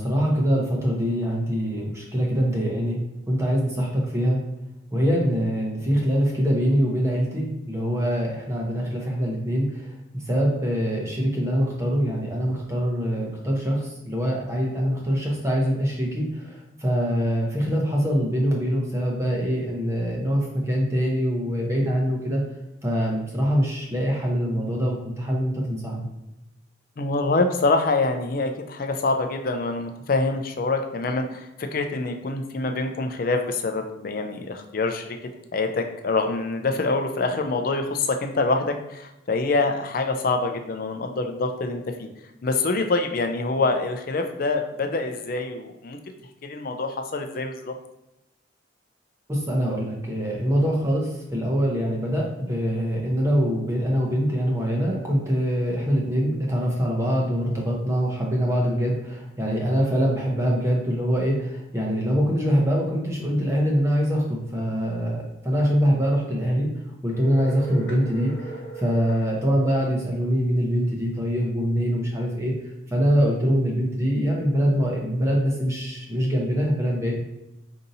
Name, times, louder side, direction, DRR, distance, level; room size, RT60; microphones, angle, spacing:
voice 1, 0.0-3.0 3.3-4.4 4.9-22.4 22.8-26.1 49.3-66.7 67.0-68.3 68.8-72.5 72.9-77.1, equal, 15° right, -2 dB, 0.7 m, -24 dB
voice 2, 27.0-35.2 35.5-42.1 42.4-46.0 46.4-47.7, left 3 dB, 45° left, 5 dB, 0.4 m, -25 dB
sound 1, 67.1-69.2, right 4 dB, 70° left, 1.3 m, -38 dB
5.1 x 2.7 x 2.6 m, 0.92 s
head